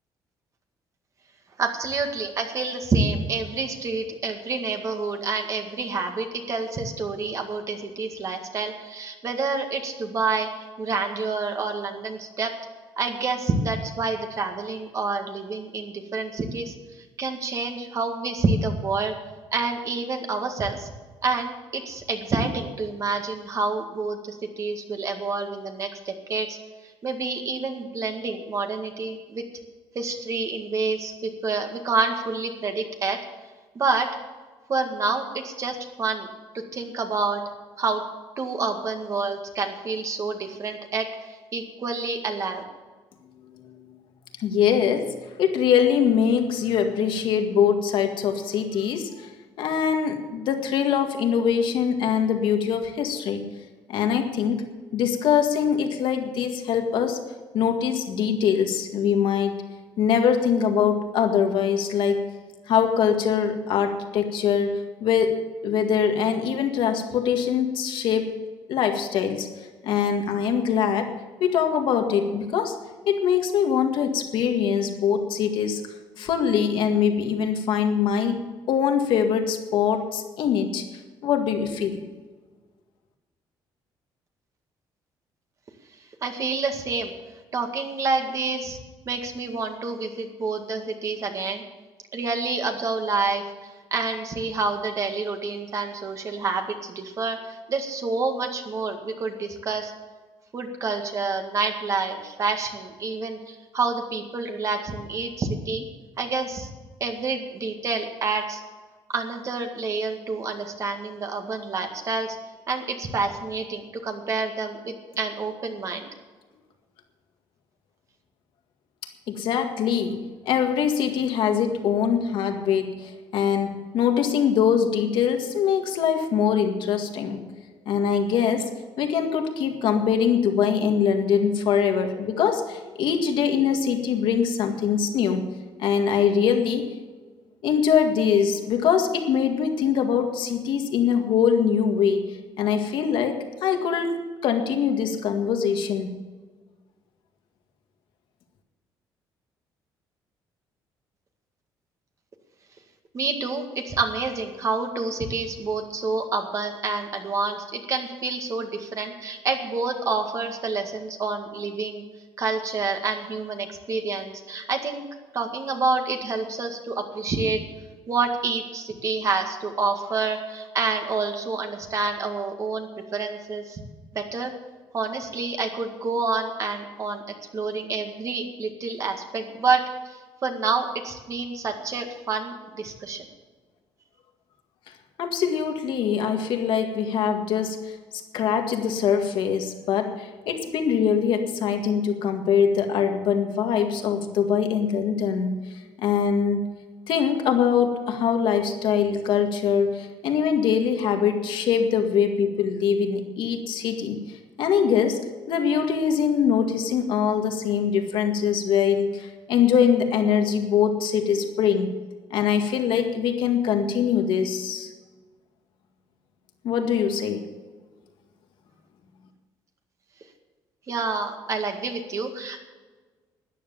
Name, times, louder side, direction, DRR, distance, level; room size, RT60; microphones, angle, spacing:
voice 1, 1.6-12.5 13.0-16.7 17.2-19.1 19.5-20.9 21.2-26.6 27.0-29.4 30.0-33.2 33.8-34.1 34.7-36.3 36.7-37.4 37.8-38.0 38.4-42.6 86.2-87.1 87.5-88.8 89.1-91.6 92.1-93.5 93.9-99.9 100.5-105.9 106.2-106.7 107.0-108.6 109.1-112.4 112.7-116.1 153.1-162.0 162.4-165.1 165.3-167.6 168.1-173.8 174.1-174.5 174.9-177.2 177.5-179.8 180.1-183.2 220.9-222.6, right 4 dB, 40° right, 5 dB, 2.0 m, -28 dB
voice 2, 44.4-49.3 49.6-53.4 53.9-54.6 54.9-57.2 57.5-59.6 60.0-62.3 62.7-68.4 68.7-69.5 69.8-71.1 71.4-72.8 73.1-75.8 76.2-80.8 81.2-82.0 119.3-127.4 127.9-128.7 129.0-135.4 135.8-136.9 137.6-146.2 185.2-188.0 188.3-195.5 196.0-196.6 197.1-204.2 204.6-211.9 212.3-214.9 216.6-217.5, left 7 dB, 75° left, 5 dB, 1.9 m, -23 dB
13.5 x 9.7 x 7.1 m, 1.3 s
cardioid pair, 130°, 8 cm